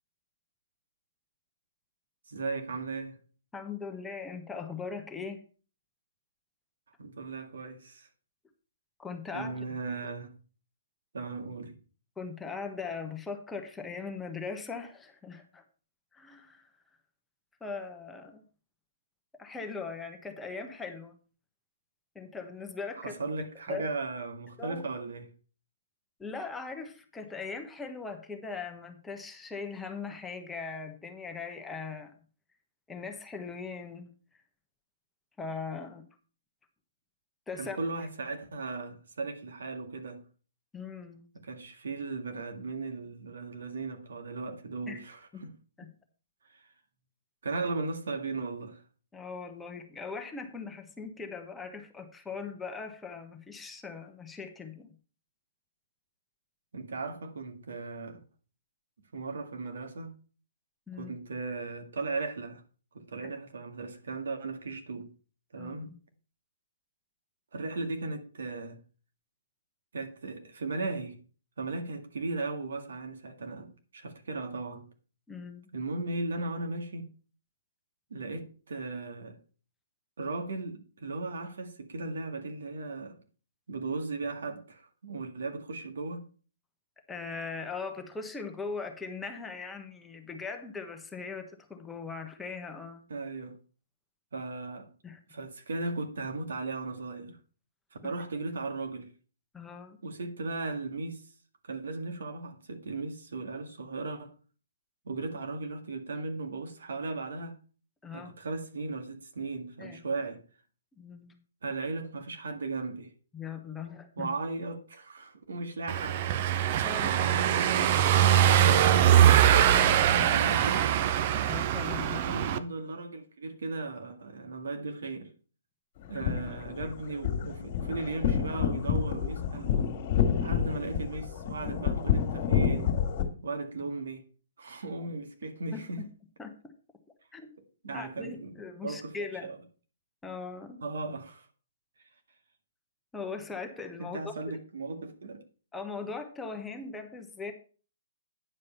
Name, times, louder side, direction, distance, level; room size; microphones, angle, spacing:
voice 1, 2.3-3.2 7.0-8.1 9.3-10.4 11.1-11.8 23.0-25.3 37.6-40.2 41.3-45.5 46.5-46.6 47.4-48.8 56.7-58.2 59.1-60.2 61.0-62.6 62.9-65.1 65.5-65.9 67.5-68.8 69.9-71.2 71.6-74.9 75.7-77.1 78.1-79.4 80.2-83.2 83.7-86.2 93.1-93.6 94.3-94.9 95.3-97.4 98.0-99.1 100.0-101.3 101.6-104.3 105.1-107.6 108.1-110.4 111.6-113.1 114.2-116.2 117.0-118.0 118.3-118.9 119.8-121.0 122.1-125.3 126.1-129.8 130.4-132.9 133.4-134.2 134.6-136.0 137.8-138.5 138.8-139.6 140.8-141.5 144.0-145.4, right 3 dB, 70° right, 1.9 m, -37 dB
voice 2, 3.5-5.4 9.0-9.6 12.2-15.6 16.1-16.7 17.6-18.4 19.4-21.1 22.1-23.2 23.7-23.8 24.6-24.8 26.2-32.2 32.9-34.1 35.4-36.0 37.5-37.8 40.7-41.2 44.9-45.0 45.3-45.4 45.8-45.9 49.1-54.9 60.9-61.1 63.2-63.3 65.6-65.9 75.3-75.7 87.1-93.1 95.0-95.2 99.5-100.0 108.0-108.3 109.8-110.0 111.0-111.4 113.3-114.3 116.8-117.1 119.6-120.0 121.5-122.2 130.3-130.6 135.7-136.1 136.4-136.7 137.3-137.5 137.9-139.5 140.2-140.8 143.1-144.5 145.7-147.5, left 5 dB, 10° left, 1.2 m, -40 dB
Car passing by / Engine, 115.9-122.6, right 10 dB, 40° right, 0.7 m, -22 dB
sound 1, 126.0-133.2, left 8 dB, 40° left, 2.0 m, -29 dB
9.8 x 5.1 x 5.6 m
hypercardioid pair, 135°, 0 cm